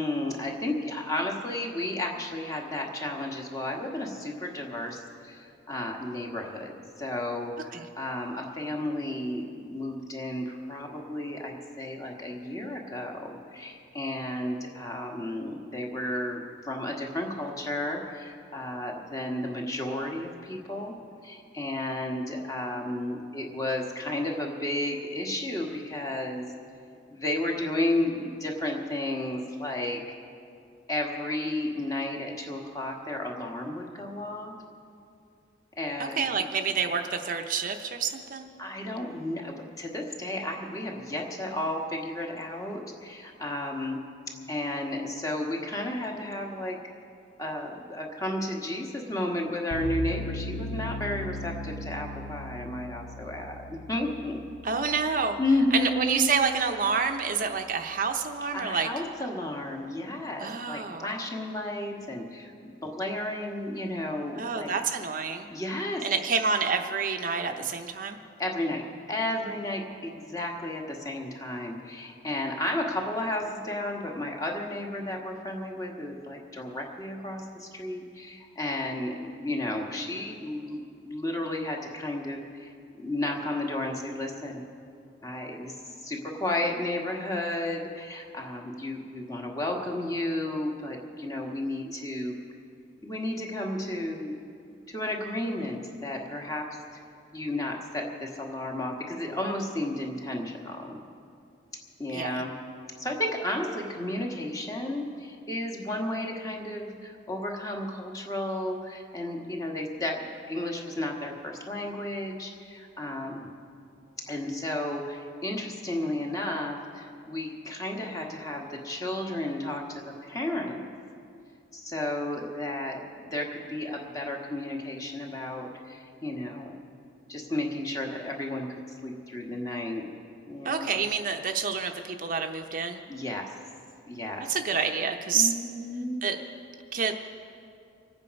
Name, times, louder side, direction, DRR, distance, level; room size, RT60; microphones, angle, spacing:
voice 1, 0.0-21.0 21.2-26.5 27.1-30.0 30.9-34.6 35.8-36.3 38.6-44.0 44.5-46.8 47.4-54.4 55.4-56.2 58.5-64.7 65.5-66.1 67.4-67.7 68.4-84.6 85.2-92.4 93.0-94.4 94.9-96.7 97.3-101.0 102.0-102.5 103.0-113.5 114.3-120.9 121.7-126.8 127.3-130.0 130.5-131.0 133.1-133.5 134.1-134.5 135.3-136.2, left 1 dB, 20° left, 0 dB, 1.5 m, -33 dB
voice 2, 36.0-38.5 54.6-55.4 55.7-58.9 60.4-61.1 64.3-65.5 66.0-68.2 102.1-102.4 130.6-133.0 134.5-135.5 136.2-136.4 136.9-137.1, right 5 dB, 45° right, 5 dB, 0.7 m, -28 dB
sound 1, 49.7-56.8, equal, 50° left, 2.1 m, -38 dB
24.5 x 8.8 x 5.3 m, 2.4 s
head